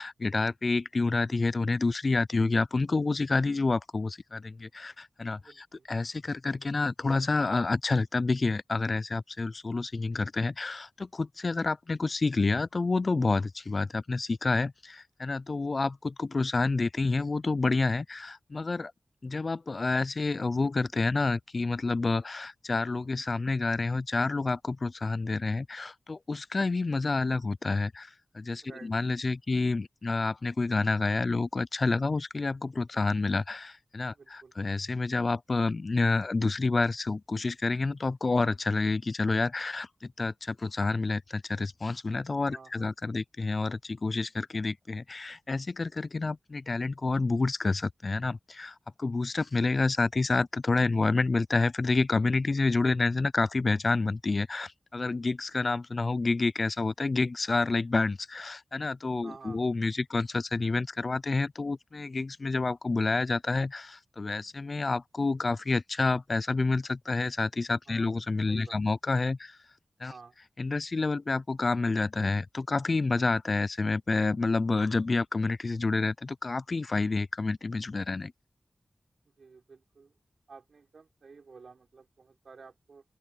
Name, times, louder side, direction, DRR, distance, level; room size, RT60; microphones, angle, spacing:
voice 1, 0.0-18.9 19.2-69.6 70.0-70.1 70.6-78.3, left 3 dB, 50° left, 0.4 m, -29 dB
voice 2, 5.4-5.9 28.6-28.9 34.1-34.5 42.5-42.9 59.2-59.6 67.9-68.1 68.5-68.8 70.1-70.3 79.4-80.1 80.5-83.0, right 4 dB, 80° right, 4.2 m, -51 dB
open air
wide cardioid pair, 90°, 0 cm